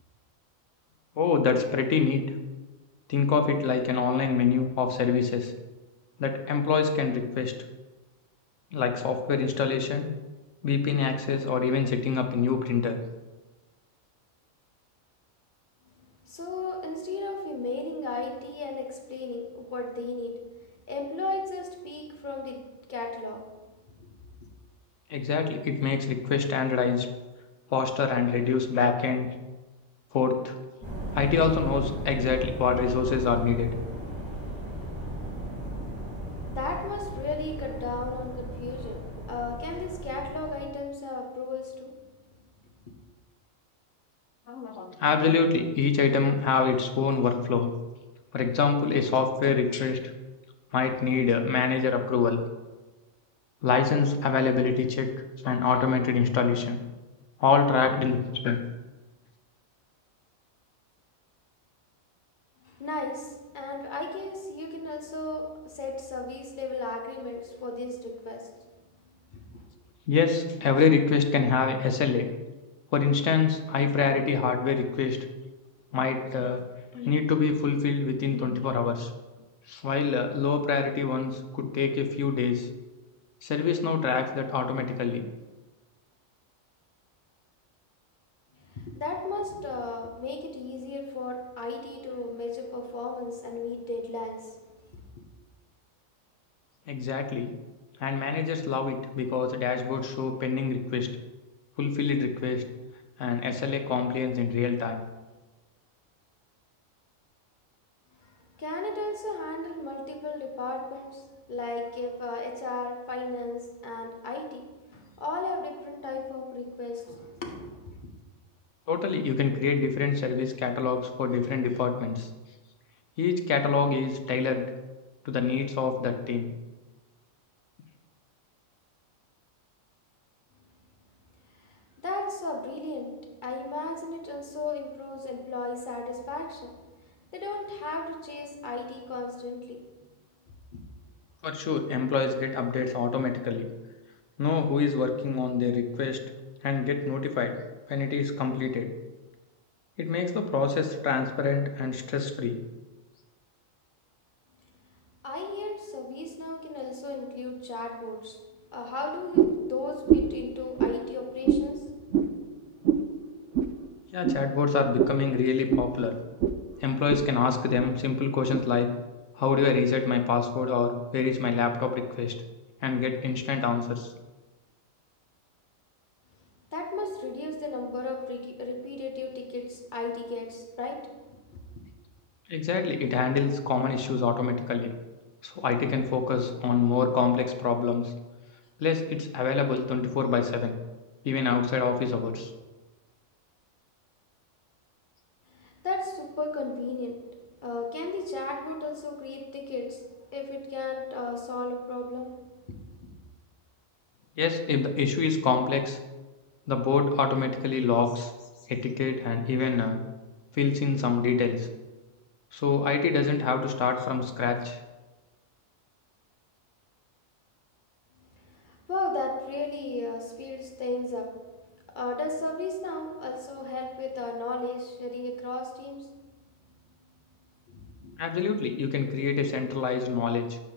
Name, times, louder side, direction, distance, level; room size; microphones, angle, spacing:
voice 1, 1.2-2.2 3.1-5.5 6.2-7.5 8.7-10.1 10.6-13.0 25.1-27.1 27.7-29.3 30.1-30.6 31.1-33.8 44.5-47.7 48.3-50.1 50.7-52.4 53.6-55.1 55.4-56.8 57.4-58.6 70.1-72.3 72.9-75.2 75.9-76.6 76.9-79.1 79.7-82.7 83.4-85.3 96.9-97.5 98.0-101.1 101.8-102.6 103.2-105.0 118.9-122.3 123.2-124.6 125.2-126.5 141.4-143.7 144.4-146.2 146.6-147.5 147.9-148.9 150.0-152.6 164.1-166.2 166.8-168.9 169.4-172.3 172.8-174.1 182.5-184.9 185.4-188.1 188.8-190.7 191.2-192.5 204.4-206.0 206.7-208.3 208.7-210.0 210.5-211.7 212.5-214.8 228.2-230.6, left 6 dB, 65° left, 1.1 m, -26 dB
voice 2, 15.9-24.1 24.4-24.5 36.3-42.3 42.9-43.0 62.6-69.7 88.6-95.2 108.2-118.1 131.3-140.1 154.6-162.2 176.7-181.3 181.8-181.9 195.5-203.1 218.2-228.2, left 3 dB, 40° left, 1.0 m, -35 dB
sound 1, 30.8-40.6, equal, 5° right, 2.4 m, -36 dB
sound 2, 159.3-159.6 160.1-160.4 160.8-161.0 161.4-161.7 162.1-162.3 162.8-163.1 163.5-163.7 164.2-164.4 165.0-165.2 165.7-165.9 166.4-166.6 166.9-167.2 167.8-167.9 168.5-168.6, right 8 dB, 70° right, 0.8 m, -23 dB
5.8 x 5.0 x 6.7 m
omnidirectional pair, 1.4 m